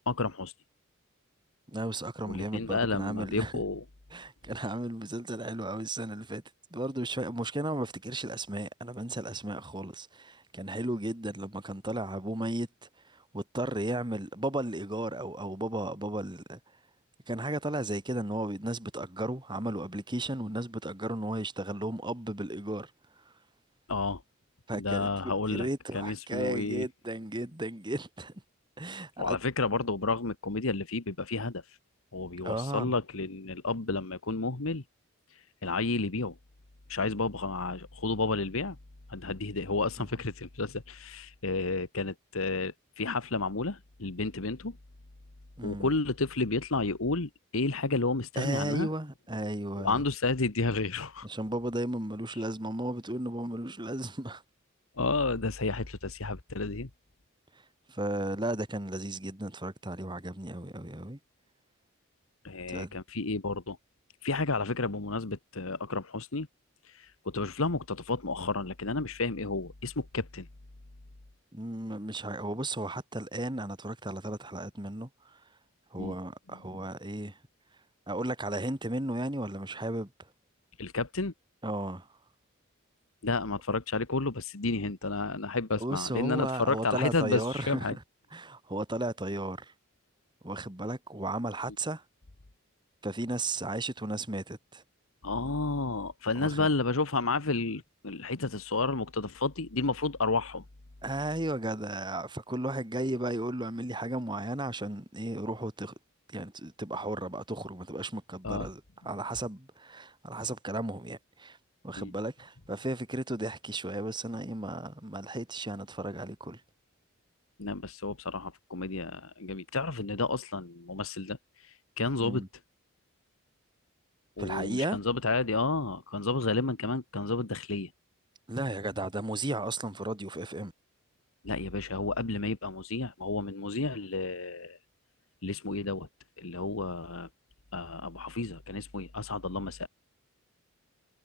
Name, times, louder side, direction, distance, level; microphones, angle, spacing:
voice 1, 0.1-0.5 2.2-3.8 23.9-24.2 24.7-26.9 29.2-31.8 32.1-34.8 35.3-36.3 36.9-38.8 39.1-44.7 45.6-48.9 49.8-51.3 52.3-52.4 55.0-56.9 62.4-63.8 64.2-66.5 66.8-70.5 76.0-76.1 80.8-81.3 83.2-88.0 95.2-100.6 108.4-108.7 112.0-112.1 117.6-122.4 124.4-127.9 131.4-134.8 135.4-136.1 136.4-137.3 137.7-139.9, left 3 dB, 80° left, 1.5 m, -31 dB
voice 2, 1.7-3.6 4.1-6.4 6.7-16.6 17.3-22.9 24.7-25.1 25.5-28.3 28.8-29.4 32.4-32.9 45.6-45.9 48.4-50.0 51.2-54.4 57.9-61.2 62.7-63.0 71.5-75.1 75.9-77.4 78.1-80.1 81.6-82.1 85.8-88.0 88.3-89.7 90.4-92.0 93.0-94.8 96.4-96.7 101.0-105.9 106.3-111.6 111.8-116.6 122.2-122.5 124.4-125.0 128.5-130.7, right 1 dB, 20° right, 2.5 m, -35 dB
head